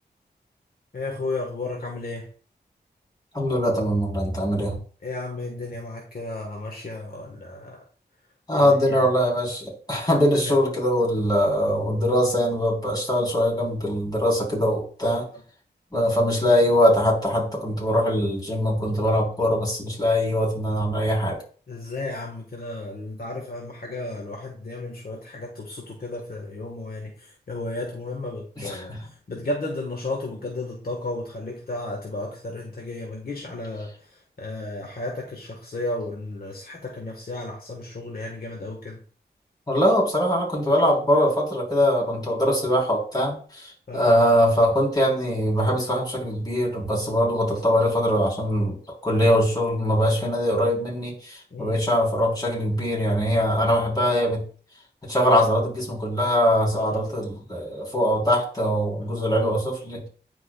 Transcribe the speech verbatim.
ايه يا اخويا، اخبارك عامل ايه؟ الحمد لله تمام والله. انت عامل ايه؟ ايه يا عم، إيه الدنيا معاك كده ماشيه ولا ولا اه الدنيا ايه؟ والله يا باشا. بين الشغل كده وال... والدراسة يعني ببقى اشتغل شوية جنب الدراسة كده وبتاع. فمش لاقي أي وقت، حتى حتى كنت بروح الجيم وكنت بلعب كورة، بس مش لاقي أي وقت إن أنا أعمل أي حاجة. ازاي يا عم كده؟ انت عارف اهم حاجه الواحد يعمل شويه حاجات تبسطه كده في يومه يعني. هوايات مهمه بت بتجدد النشاط وبتجدد الطاقه وبتخليك تع- تبقى اكثر انتاجيه. ما تجيش على آه، حياتك الشخصيه وصحتك النفسيه على حساب الشغل، يعني جامد قوي كده. والله بصراحة أنا كنت بلعب بره فترة كده، كنت بدرس سباحة وبتاع. اه. آه فكنت يعني بحب السباحة بشكل كبير، بس برضه بطلتها بقالي فترة عشان الكلية والشغل، ما بقاش في نادي قريب مني. ما مم. بقيتش أعرف أروح بشكل كبير. يعني هي أنا بحبها، هي بت- بتشغل عضلات الجسم كلها، سواء عضلات ال- فوق أو تحت أو الجزء العلوي أو السفلي.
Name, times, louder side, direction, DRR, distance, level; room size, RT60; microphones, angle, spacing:
voice 1, 0.9-2.3 5.0-7.8 8.5-9.1 10.3-10.6 15.1-15.4 21.7-28.9 29.3-39.0 43.9-44.2 51.5-51.8 56.8-57.1 59.0-59.3, left 2 dB, 55° left, -1 dB, 1.4 m, -33 dB
voice 2, 3.3-4.8 8.5-15.2 15.9-21.4 28.6-29.0 39.7-48.8 49.0-54.4 55.0-60.0, equal, 20° left, -4 dB, 3.6 m, -22 dB
10.0 x 4.8 x 2.3 m, 0.41 s
wide cardioid pair, 65°, 18 cm